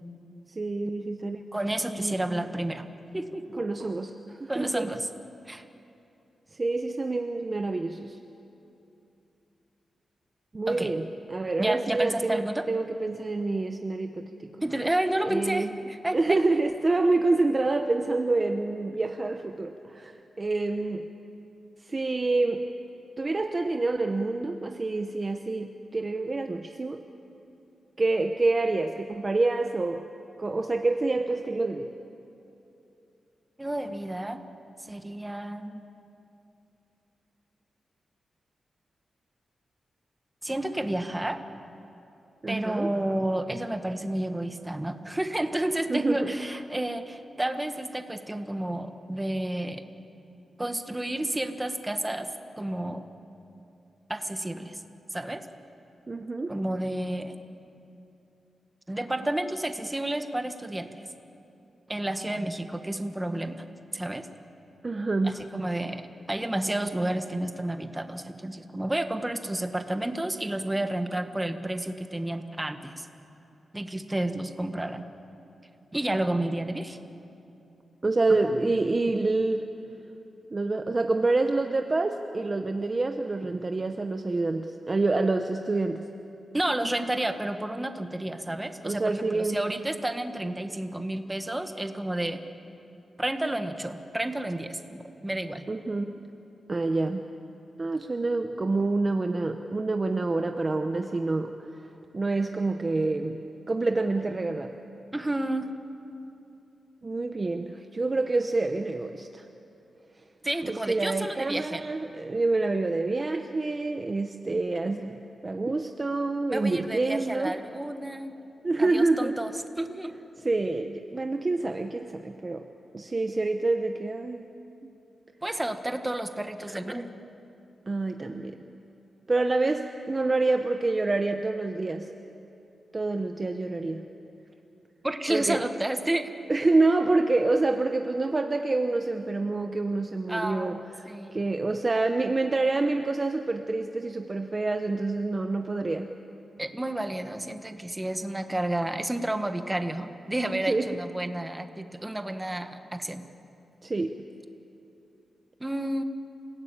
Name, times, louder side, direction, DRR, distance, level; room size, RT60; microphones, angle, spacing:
voice 1, 0.5-1.4 2.0-2.2 3.5-4.9 6.5-8.2 10.5-14.4 15.2-15.8 16.1-21.1 21.8-22.7 23.2-27.0 28.0-30.0 30.4-31.9 42.4-42.9 45.9-46.3 56.1-56.5 64.8-65.3 78.0-79.7 80.5-86.0 88.8-89.6 95.7-96.1 96.7-97.2 97.8-101.7 102.1-104.8 107.0-109.4 110.6-115.2 115.4-117.5 118.6-119.4 120.4-122.7 122.9-124.5 127.9-128.6 129.3-132.1 132.9-134.1 135.3-135.6 136.5-146.1 150.5-151.0 153.8-154.2, right 3 dB, 25° right, 6 dB, 0.8 m, -27 dB
voice 2, 1.5-2.8 3.1-3.6 4.5-5.1 5.5-5.6 10.7-11.0 11.6-12.7 14.6-16.4 33.6-34.4 34.9-35.8 40.4-41.4 42.5-49.8 50.6-52.3 52.6-53.1 54.1-54.8 55.1-55.5 56.5-57.3 58.9-61.0 61.9-63.6 63.9-64.3 65.2-73.1 73.7-75.1 75.9-77.0 78.3-78.7 86.5-92.4 93.2-95.7 105.1-105.7 110.4-111.8 116.5-118.4 118.8-119.5 119.8-120.1 125.4-127.1 135.0-136.3 140.3-141.4 146.6-153.2 155.6-156.0, right 1 dB, 10° right, 7 dB, 1.3 m, -31 dB
28.0 x 17.5 x 8.9 m, 2.8 s
wide cardioid pair, 145°, 0 cm